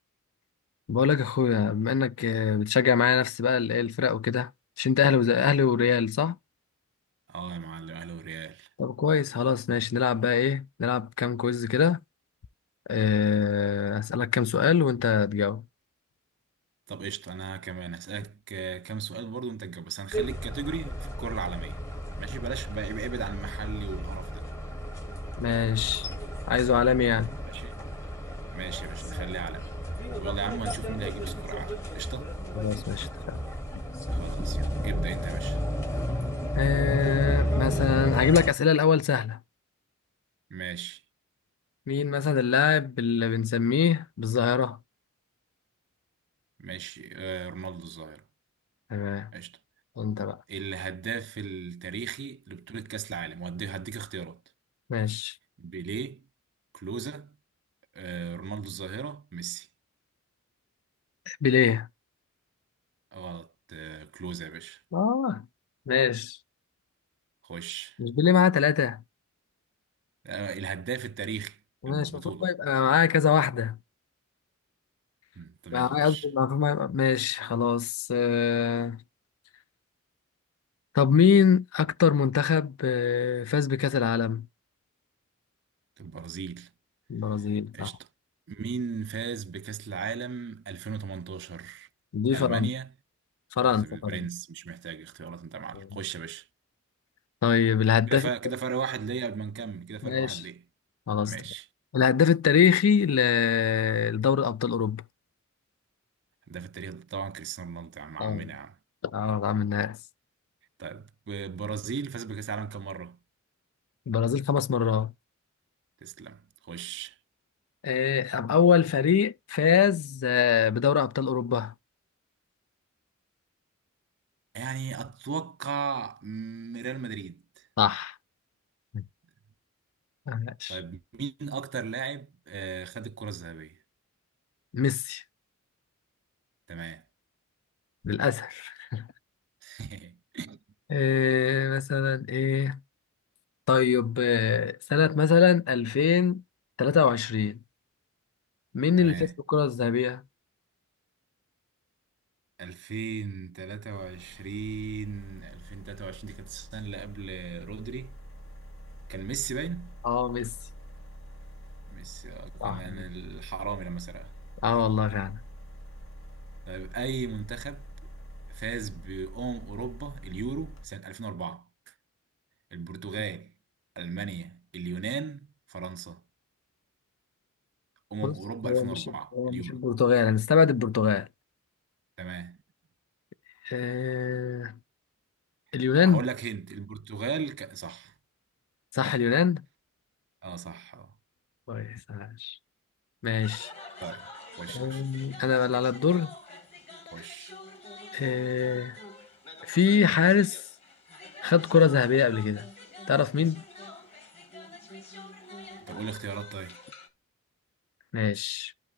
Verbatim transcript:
بقول لك يا اخويا، بما انك آه، بتشجع معايا نفس بقى ال- إيه الفرق وكده، مش انت اهلي وزي اهلي وريال صح؟ اه يا معلم، اهلا وريال. طب كويس، خلاص ماشي. نلعب بقى ايه؟ نلعب كام كويز كده. أه هسألك كام سؤال وانت تجاوب. طب قشطة، انا كمان اسالك آه، كام سؤال برضو انت تجاوب، بس هنخليك كاتيجوري في الكرة العالمية. ماشي، بلاش بقى يبقى ابعد عن المحلي والقرف ده. ماشي، عايزه عالمي يعني. ماشي. ماشي يا باشا، نخليه عالمي. ويلا يا عم، هنشوف مين اللي هيجيب سكور اعلى. قشطة. خلاص ماشي اتفقنا. خلاص يلا ابدا انت يا باشا. أه مثلا هجيب لك أسئلة الأول سهلة. ماشي. مين مثلا اللاعب اللي بنسميه بالظاهرة؟ ماشي آه رونالدو الظاهرة. تمام. قشطة. وانت بقى. الهداف التاريخي لبطولة كأس العالم، وهديك هديك اختيارات: ماشي. بيليه، كلوزا، آه رونالدو الظاهرة، ميسي. بيليه. غلط، آه كلوزا يا باشا. اه ماشي. خش. مش بيليه معاه ثلاثة؟ آه، الهداف التاريخي ماشي، المفروض بقى للبطولة. يبقى معايا كذا واحدة. مم، طب يلا معايا قصدي خش. المفروض ما يبقى ماشي خلاص آه... طب مين أكتر منتخب آه... فاز بكأس العالم؟ البرازيل. البرازيل صح. قشطة. مين فاز بكأس العالم ألفين وتمنتاشر؟ دي فرنسا. ألمانيا. فرنسا فرنسا. برنس، مش محتاج اختيارات انت يا معلم. خش يا باشا. طيب كده الهداف. ف... كده فرق واحد ليا قبل ما نكمل، كده فرق واحد ماشي ليا. خلاص تمام. ماشي. الهداف التاريخي ل- لدوري أبطال أوروبا. ده في التاريخ طبعا كريستيانو رونالدو يا عم، اه. عمنا يا عم. اه عم الناس. طيب، البرازيل فاز بكأس العالم كم مرة؟ البرازيل خمس مرات. تسلم. خش. آه... طب أول فريق فاز آه... بدوري أبطال أوروبا. يعني اتوقع مم، ريال مدريد. صح. ماشي. طيب، مين اكتر لاعب آه، خد الكرة الذهبية؟ ميسي. تمام. للأسف. إيه مثلا إيه؟ طيب آه، سنة مثلا ألفين وتلاتة وعشرين مين اللي فاز تمام. بالكرة الذهبية؟ ألفين وتلاتة وعشرين ألفين وتلاتة وعشرين دي كانت السنة اللي قبل رودري. كان ميسي باين. اه ميسي. ميسي، آه، كان صح. أنا الحرامي لما سرقها. اه والله فعلا. طيب، أي منتخب فاز بأمم أوروبا اليورو سنة ألفين وأربعة؟ البرتغال، ألمانيا، اليونان، فرنسا. أمم بص، أوروبا هو مش ألفين وأربعة هو مش اليورو. البرتغال، هنستبعد البرتغال. تمام. آه اليونان. هقول لك هنت، البرتغال ك... صح. صح اليونان. اه صح اه. كويس عاش. ماشي. طيب خش يا باشا. آم، أنا بقى اللي على الدور. خش. آه في حارس خد كرة ذهبية قبل كده، تعرف مين؟ طب قول لي اختيارات طيب. ماشي.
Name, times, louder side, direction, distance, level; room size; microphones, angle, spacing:
voice 1, 0.9-4.5 4.8-6.4 8.8-12.0 12.9-15.6 25.4-26.1 26.5-27.3 32.5-33.4 36.6-39.4 41.9-44.8 48.9-49.3 50.0-50.4 54.9-55.3 61.3-61.9 64.9-65.4 65.9-66.4 68.0-69.0 71.8-72.1 72.4-73.8 75.7-79.0 80.9-84.5 87.1-87.9 92.1-92.7 93.6-94.2 97.4-98.3 100.0-100.4 101.1-101.3 101.9-105.0 108.2-108.5 109.0-110.0 114.1-115.1 117.8-121.7 127.8-128.1 128.9-129.0 130.3-130.8 134.7-135.2 138.0-139.1 140.9-142.8 143.7-146.4 146.8-147.6 148.7-149.1 149.5-150.2 160.0-160.5 162.6-162.8 164.6-165.4 178.2-178.4 178.6-179.0 179.3-181.3 183.6-184.7 185.7-186.2 188.9-189.6 191.7-192.6 193.2-193.7 194.7-196.3 198.1-199.0 199.7-200.6 201.4-202.7 203.1-203.6 208.1-208.7, left 7 dB, 90° left, 0.4 m, -24 dB
voice 2, 7.3-8.7 16.9-21.8 22.2-24.5 27.5-27.7 28.5-29.7 30.2-32.3 34.1-35.6 40.5-41.0 46.6-48.2 49.3-49.6 50.5-54.4 55.6-56.3 56.7-57.3 57.9-59.7 63.1-64.8 67.4-68.0 70.2-71.6 71.9-72.5 75.4-76.3 86.0-86.7 87.7-88.1 88.5-91.9 92.3-92.9 93.6-96.4 98.1-100.7 101.3-101.7 106.5-108.8 110.8-113.2 116.0-117.1 124.5-127.4 130.7-133.8 136.7-137.0 139.6-140.6 149.0-149.4 152.6-158.2 159.1-160.0 161.9-164.3 166.7-167.8 168.5-171.9 172.7-173.6 174.0-176.2 178.1-179.8 182.2-182.6 186.0-188.1 190.4-191.1 194.0-194.3 194.5-195.1 197.1-197.5 205.8-206.8, right 6 dB, 55° right, 0.4 m, -36 dB
sound 1, 20.1-38.5, equal, 15° left, 0.9 m, -32 dB
sound 2, 153.9-170.9, equal, 75° left, 2.0 m, -45 dB
sound 3, 193.4-207.1, left 3 dB, 30° left, 1.4 m, -46 dB
12.0 x 5.7 x 2.3 m
head